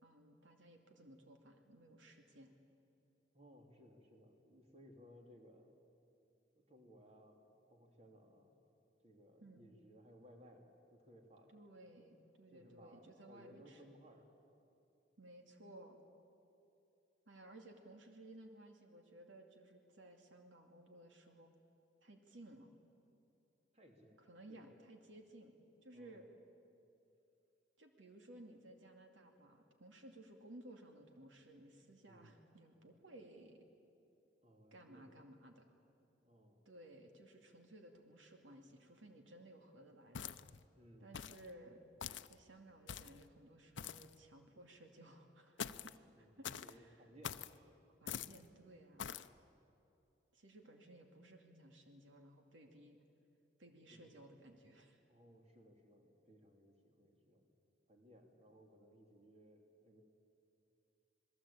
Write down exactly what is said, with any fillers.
嗯，大家也不怎么做饭，没有时间。哦，是的，是的，所以说这个中国啊，包括香港啊，这个嗯，饮食还有外卖都特别发达，对对就是把对对，就在外面吃，菜园都分块儿。没错。哎呀，而且同事之间的关系，我觉得就是在香港工作的时候太近了，太近了，可能呀，太接近。就是嗯就比如说你在加拿大吧，同事就是工作上的同事，你私下 嗯也不会哦，干嘛干是吗？嘛的。哦，对，就是纯粹的同事关系，除非你真的有合得来的。但嗯是在香港，我就感觉很多时候就是强迫社交，嗯，就是团建。团建，对啊，其实本身也不是很想深交，然后被逼被逼社交的感觉。哦，是的，是的，非常有体会，是的，团建，然后可能一起去那个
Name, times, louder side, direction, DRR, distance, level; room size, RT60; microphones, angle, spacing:
voice 1, 0.0-2.5 9.4-9.7 11.5-13.8 15.2-16.0 17.3-21.5 22.0-22.7 24.3-25.5 25.8-26.3 27.8-33.6 34.7-35.7 36.7-40.3 41.0-41.8 42.3-47.0 48.0-49.2 50.3-53.0 53.6-55.0, right 1 dB, 85° right, 3 dB, 2.5 m, -58 dB
voice 2, 3.3-5.8 6.5-8.5 9.0-10.6 10.9-11.5 12.5-14.3 23.7-24.2 24.5-24.7 25.9-26.2 32.1-32.3 34.4-35.2 36.2-36.6 40.8-41.1 46.2-46.3 46.6-47.4 53.9-54.1 55.1-57.5 57.9-60.0, equal, 35° right, 2 dB, 3.0 m, -62 dB
sound 1, 40.1-40.6 41.1-41.5 42.0-42.3 42.9-43.2 43.8-44.1 45.6-46.0 46.4-46.7 47.2-47.5 48.1-48.4 49.0-49.3, left 8 dB, 75° left, 0.6 m, -45 dB
27.5 x 21.0 x 8.7 m, 2.7 s
head